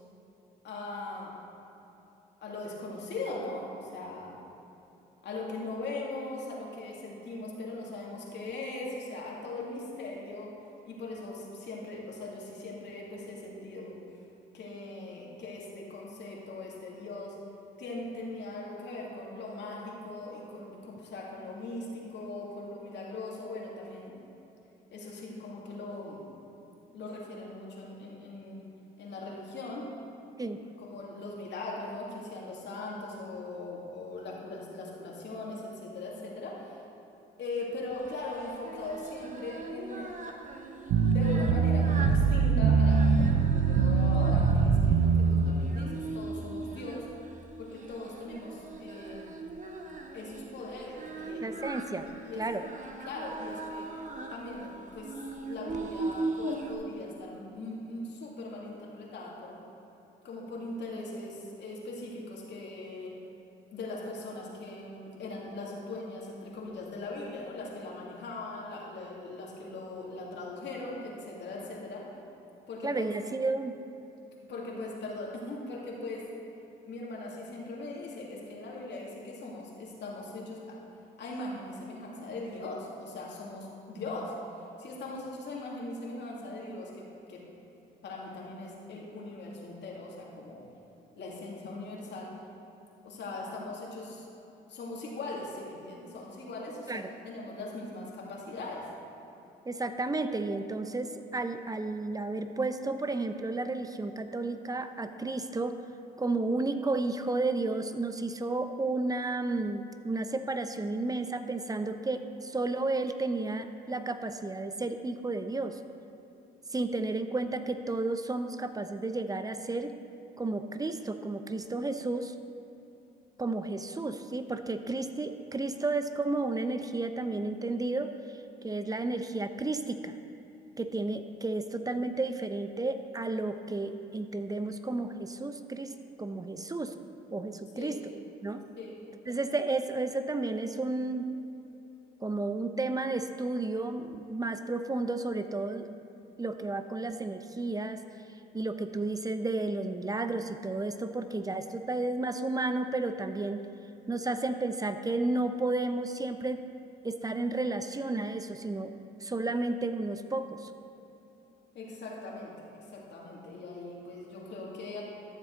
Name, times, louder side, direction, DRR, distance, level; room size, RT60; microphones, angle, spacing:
voice 1, 0.6-1.3 2.4-4.3 5.2-10.5 10.9-14.0 14.5-17.4 17.8-24.2 24.9-26.2 26.9-28.6 29.0-29.9 30.8-36.8 37.4-40.1 41.1-47.1 47.6-49.3 50.1-52.4 53.0-53.9 54.3-55.1 55.5-59.6 60.2-63.2 63.7-72.1 72.7-73.1 74.5-76.2 76.9-80.8 81.2-84.3 84.8-87.4 88.0-90.7 91.2-92.3 93.0-94.3 94.7-98.9 137.8-138.0 138.8-139.0 161.7-165.0, left 2 dB, 65° left, -3 dB, 2.3 m, -40 dB
Singing, 38.0-56.7, right 3 dB, 40° right, 1.1 m, -40 dB
sound 1, 40.9-45.4, right 5 dB, 75° right, 0.6 m, -23 dB
voice 2, 51.4-52.1 52.4-52.6 72.8-73.8 96.9-97.1 99.7-105.8 106.2-115.8 116.7-120.0 120.4-122.3 123.4-128.1 128.6-130.2 130.8-136.9 137.3-138.0 138.4-138.6 139.3-141.3 142.2-145.9 146.4-148.0 148.5-153.7 154.1-156.6 157.0-158.9 159.2-160.7, right 2 dB, 20° right, 9 dB, 0.6 m, -32 dB
13.0 x 7.0 x 3.8 m, 2.9 s
supercardioid pair, 65°, 20 cm